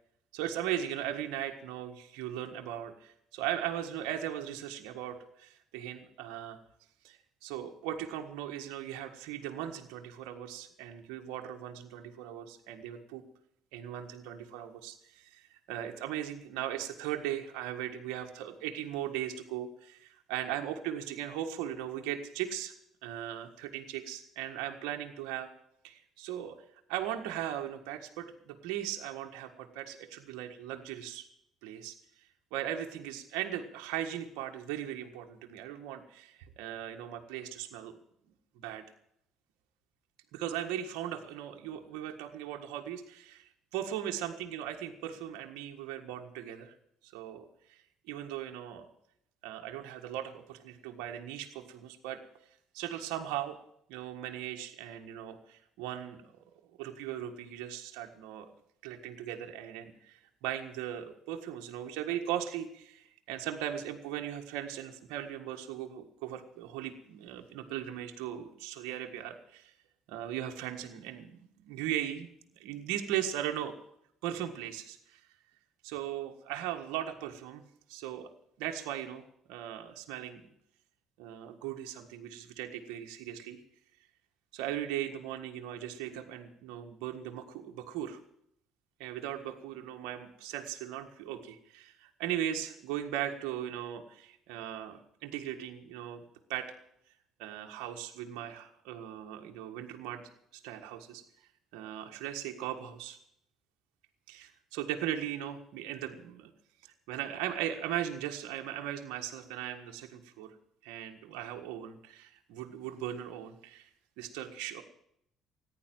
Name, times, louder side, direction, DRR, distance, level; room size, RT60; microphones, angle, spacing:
voice 1, 0.3-6.6 7.0-13.2 13.7-22.7 23.0-25.5 25.8-26.6 26.9-31.2 31.6-32.0 32.5-38.0 38.5-38.8 40.3-46.7 47.0-47.8 48.1-48.9 49.4-52.2 52.7-53.6 53.9-56.3 56.8-58.5 58.8-69.7 70.1-72.3 72.6-73.7 74.2-75.2 75.8-77.6 77.9-78.3 78.6-79.2 79.5-80.4 81.2-83.6 84.5-88.2 89.0-96.2 96.5-96.7 97.4-100.2 100.5-101.2 101.7-103.2 104.3-106.5 106.8-110.5 110.8-113.9 114.2-114.8, right 11 dB, 80° right, 4 dB, 1.5 m, -38 dB
14.5 x 10.5 x 9.0 m, 0.74 s
supercardioid pair, 65°, 0 cm